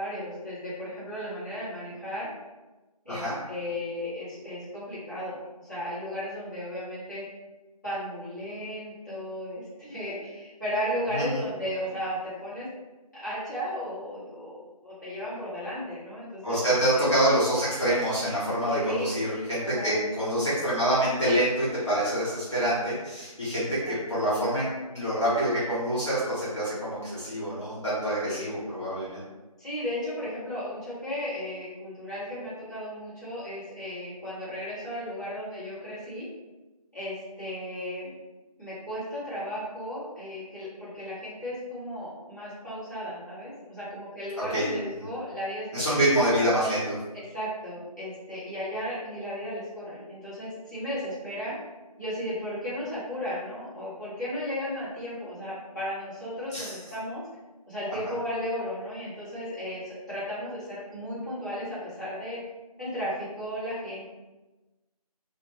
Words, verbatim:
Varios, desde, por ejemplo, la manera de manejar, Ajá. este, es es complicado. O sea, hay lugares donde obviamente van muy lento, este, pero hay lugares Ujú. donde, o sea, o te pones hacha o o o te llevan por delante, ¿no? O Entonces, sea, te han este tocado los dos extremos en la forma de Sí, conducir, gente que claro. conduce extremadamente lento y te parece desesperante, y gente que por la forma en lo rápido que conduce hasta se te hace como excesivo, ¿no? Un tanto Sí. agresivo, probablemente. Sí, de hecho, por ejemplo, un choque, eh, cultural que me ha tocado mucho es, eh, cuando regreso al lugar donde yo crecí, este, me cuesta trabajo, eh, que l porque la gente es como más pausada, ¿sabes? O sea, como que el lugar Okey, donde ujú. vivo, la vida es Es un muy ritmo de vida más lento. exacto, este, y allá ni la vida les corre. Entonces, sí me desespera, yo así de: "¿Por qué no se apuran?", ¿no? O: "¿Por qué no llegan a tiempo?". O sea, para nosotros donde estamos, o sea, el tiempo Ajá. vale oro, ¿no? Y entonces, eh, s tratamos de ser muy puntuales a pesar de el tráfico, la gen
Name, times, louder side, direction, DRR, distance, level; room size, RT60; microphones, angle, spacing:
voice 1, 0.0-2.3 3.0-7.2 7.8-12.7 13.1-16.6 16.9-17.0 18.7-19.1 19.3-19.4 19.7-20.1 23.8-23.9 28.3-28.5 29.6-36.3 36.9-38.1 38.6-45.8 47.1-51.5 52.0-57.2 57.7-62.4 62.8-64.0, equal, 30° left, -13 dB, 1.0 m, -35 dB
voice 2, 11.1-11.4 16.4-29.2 44.4-44.7 45.0-45.1 45.7-47.0 56.5-56.7 57.9-58.0, right 1 dB, 50° left, -10 dB, 1.0 m, -26 dB
2.2 x 2.1 x 3.0 m, 1.1 s
figure-of-eight pair, 170°, 20 cm